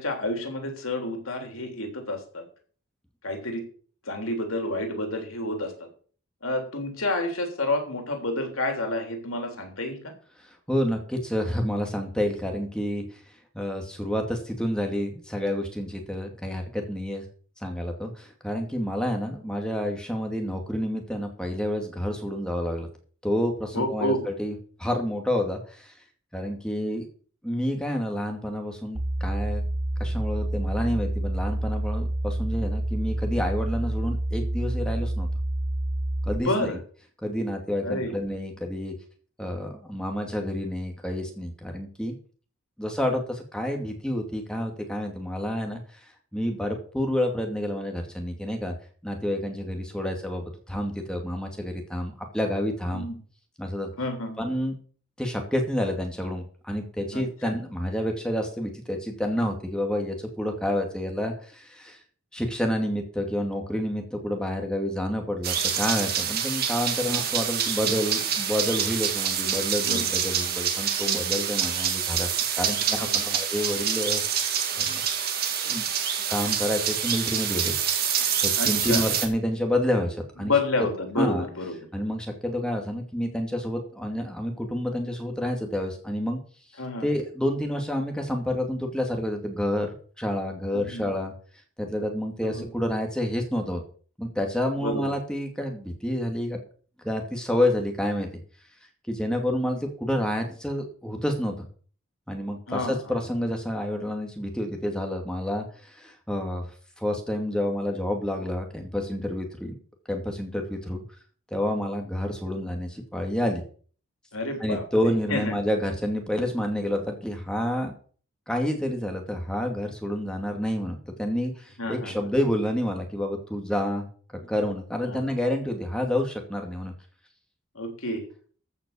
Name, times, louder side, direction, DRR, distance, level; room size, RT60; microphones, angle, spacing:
voice 1, 0.0-2.4 3.2-3.6 4.1-5.7 6.4-10.1 23.7-24.3 36.4-36.8 37.8-38.2 52.9-53.2 54.0-54.5 57.1-57.5 67.1-67.2 69.9-70.1 72.9-73.4 78.6-79.1 80.4-81.7 86.8-87.1 90.7-91.1 92.4-92.7 94.8-95.1 102.7-103.1 114.3-114.8 115.3-115.5 121.8-122.3 125.0-125.2 127.8-128.3, left 2 dB, 90° left, 5 dB, 3.5 m, -29 dB
voice 2, 10.7-13.0 13.5-17.3 17.6-22.9 23.2-25.9 26.3-27.1 27.4-29.6 30.0-35.3 36.2-36.8 37.2-38.9 39.4-42.1 42.8-45.8 46.3-48.7 49.0-53.1 53.6-53.9 54.4-54.7 55.2-62.0 62.3-75.0 75.6-75.8 76.3-77.7 78.4-80.5 80.8-80.9 81.2-81.4 81.9-86.4 87.0-89.9 90.2-91.3 91.8-93.8 94.2-96.6 97.0-98.3 99.1-101.7 102.3-106.7 107.0-109.8 110.1-111.0 111.5-113.6 114.6-117.9 118.5-124.1 124.3-126.9, left 1 dB, 5° left, 3 dB, 2.3 m, -29 dB
sound 1, 28.9-36.4, right 1 dB, 75° right, 1.4 m, -28 dB
sound 2, 65.4-79.3, right 8 dB, 45° right, 2.0 m, -26 dB
14.0 x 5.9 x 7.0 m, 0.43 s
head